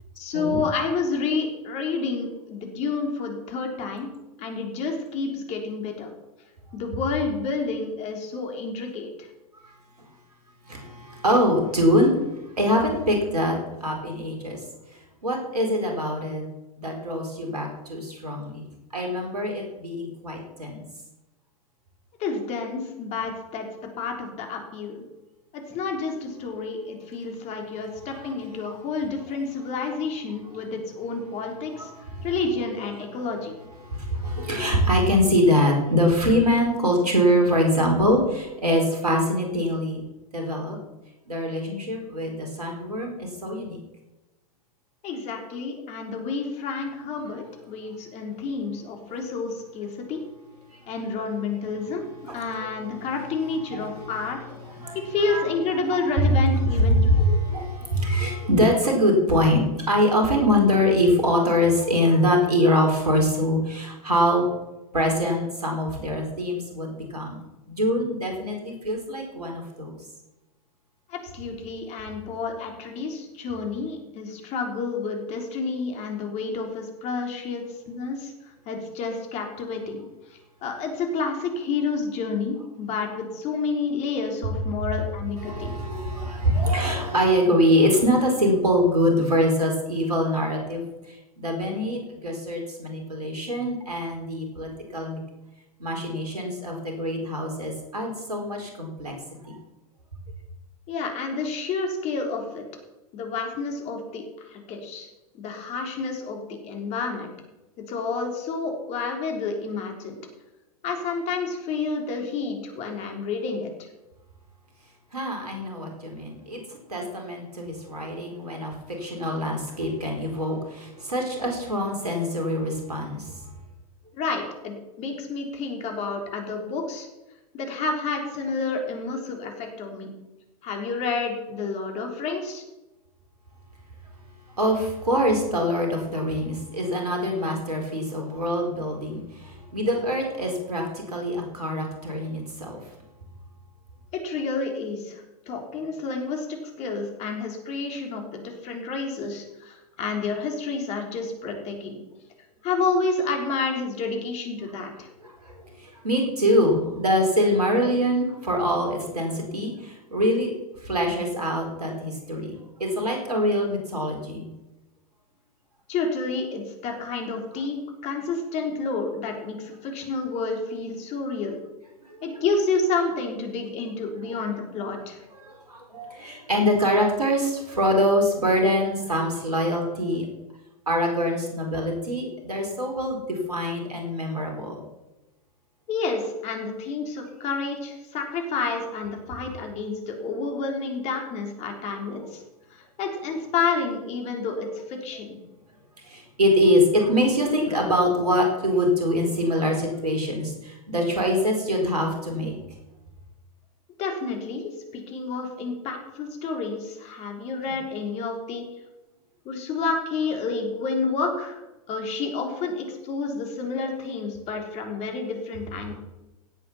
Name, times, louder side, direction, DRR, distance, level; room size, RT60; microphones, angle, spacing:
voice 1, 0.2-4.1 4.4-6.1 6.7-9.3 22.2-23.7 24.0-25.0 25.5-31.9 32.2-33.5 45.0-50.2 50.9-52.0 52.3-54.4 54.9-57.2 71.1-85.7 100.9-102.7 103.1-105.1 105.3-107.3 107.9-110.2 110.8-113.7 124.1-127.1 127.5-130.1 130.6-132.6 144.1-152.0 152.6-155.1 165.9-171.6 172.2-175.2 185.9-192.4 192.7-195.4 204.0-208.6 209.5-211.6 211.9-216.0, left 4 dB, 35° left, 3 dB, 3.6 m, -29 dB
voice 2, 10.7-12.2 12.6-13.6 13.8-14.6 15.2-16.4 16.8-18.6 18.9-20.9 28.2-28.3 31.7-32.3 33.8-40.1 40.3-40.8 41.3-43.8 52.3-52.8 53.7-54.1 54.6-55.4 56.2-56.3 56.6-64.4 64.9-67.4 67.7-70.0 85.4-95.2 95.8-99.1 99.4-99.6 115.1-116.6 116.9-123.3 134.6-142.8 155.2-160.5 160.8-164.5 172.1-172.2 174.8-174.9 175.4-180.3 180.9-184.8 196.0-202.6 207.7-207.8, equal, 80° right, 2 dB, 4.2 m, -24 dB
17.0 x 8.5 x 5.8 m, 1.0 s
figure-of-eight pair, 100°, 19 cm